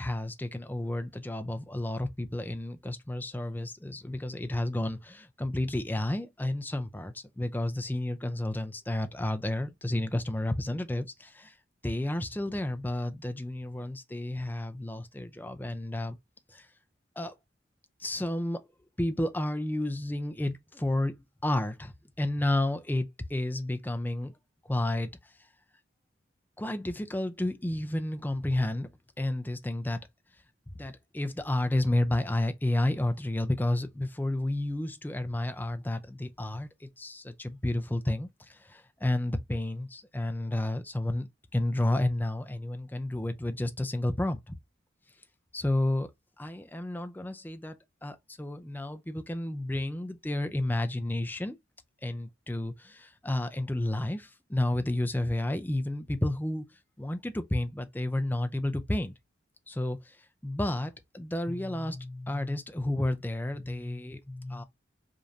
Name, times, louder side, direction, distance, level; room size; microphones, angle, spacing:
voice 1, 0.0-11.6 11.8-16.2 16.5-16.7 17.2-17.3 18.0-18.7 19.0-21.2 21.4-24.3 24.7-25.1 26.6-28.9 29.2-30.0 30.7-41.3 41.5-44.5 45.5-46.1 46.4-51.6 52.0-56.7 57.0-59.1 59.7-60.2 60.4-64.6, left 1 dB, 10° left, 0.4 m, -31 dB
5.1 x 2.6 x 2.8 m
head